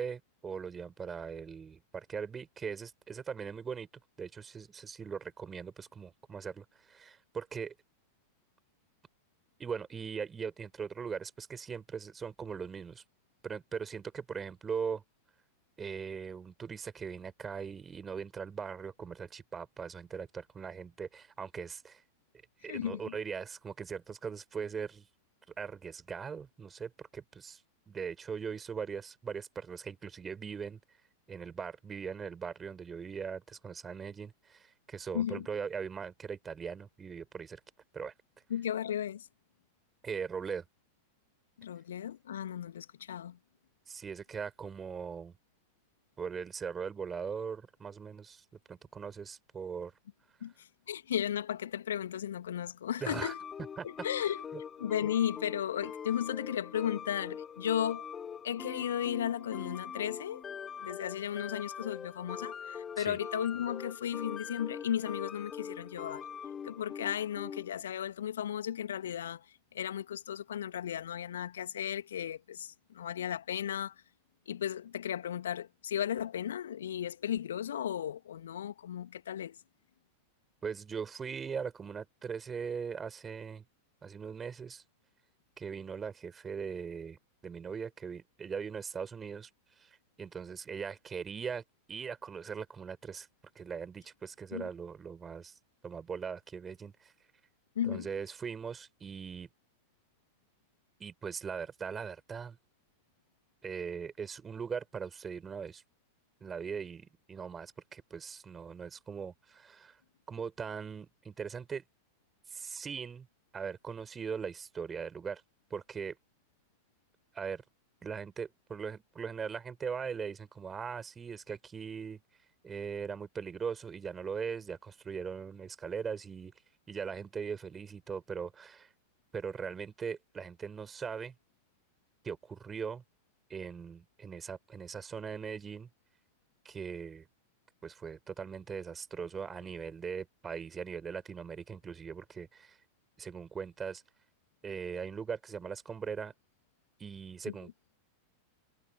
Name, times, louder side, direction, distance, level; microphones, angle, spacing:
voice 1, 0.0-3.9 4.2-7.7 9.6-13.0 13.4-15.0 15.8-22.0 22.6-25.1 25.6-27.6 27.9-30.8 31.3-37.6 37.9-38.1 40.0-40.6 43.9-45.3 46.2-49.9 53.0-53.3 53.8-53.9 54.5-54.6 63.0-63.2 80.6-83.6 84.0-84.8 85.6-89.5 89.8-89.9 90.2-91.6 91.9-93.3 93.5-95.6 95.8-97.1 97.8-99.5 101.0-102.6 103.6-105.8 106.4-110.0 110.3-111.8 112.5-113.3 113.5-115.4 115.7-116.1 117.3-117.6 118.0-122.2 122.6-126.5 126.9-128.9 129.3-131.3 132.2-133.0 133.5-135.9 136.6-137.3 137.8-142.8 143.2-144.0 144.6-146.3 147.0-147.7, right 6 dB, 20° right, 6.3 m, -40 dB
voice 2, 22.7-23.2 35.1-35.5 38.5-39.3 41.6-43.4 50.4-53.4 53.8-54.4 54.8-58.1 58.4-60.5 60.8-66.3 66.6-69.5 69.7-73.9 74.5-79.6 94.5-94.7 97.8-98.1, left 10 dB, 65° left, 2.4 m, -35 dB
sound 1, 53.0-67.8, left 7 dB, 20° left, 2.8 m, -43 dB
figure-of-eight pair, 90°, 0 cm